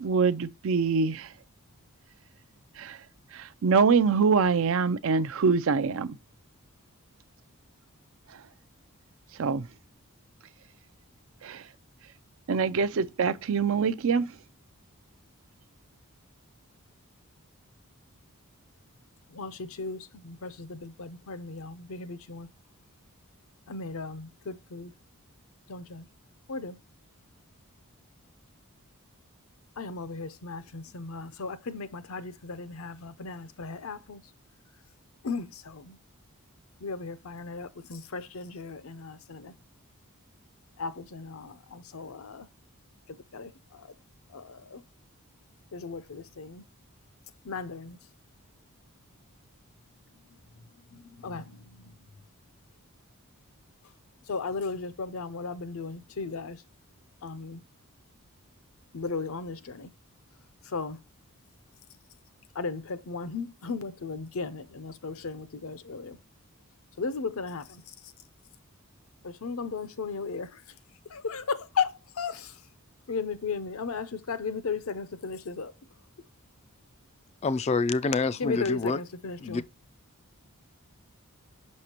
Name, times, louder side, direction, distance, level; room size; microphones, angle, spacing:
voice 1, 0.0-1.3 2.8-3.0 3.3-6.2 9.4-9.7 11.4-11.6 12.5-14.3, right 5 dB, 60° right, 0.4 m, -24 dB
voice 2, 19.3-22.5 23.7-24.9 25.7-26.1 26.5-26.8 29.8-34.2 35.2-36.0 36.8-39.5 40.8-42.5 43.1-43.9 44.3-44.8 45.7-46.6 47.4-48.0 50.9-52.1 54.3-56.6 57.2-57.6 58.9-59.9 60.6-61.0 62.5-66.2 67.0-68.1 69.2-70.7 71.0-72.6 73.1-75.7 78.4-79.6, left 4 dB, 70° left, 0.6 m, -36 dB
voice 3, 77.4-79.0 79.4-79.6, left 3 dB, 30° left, 0.3 m, -27 dB
6.4 x 5.8 x 2.9 m
head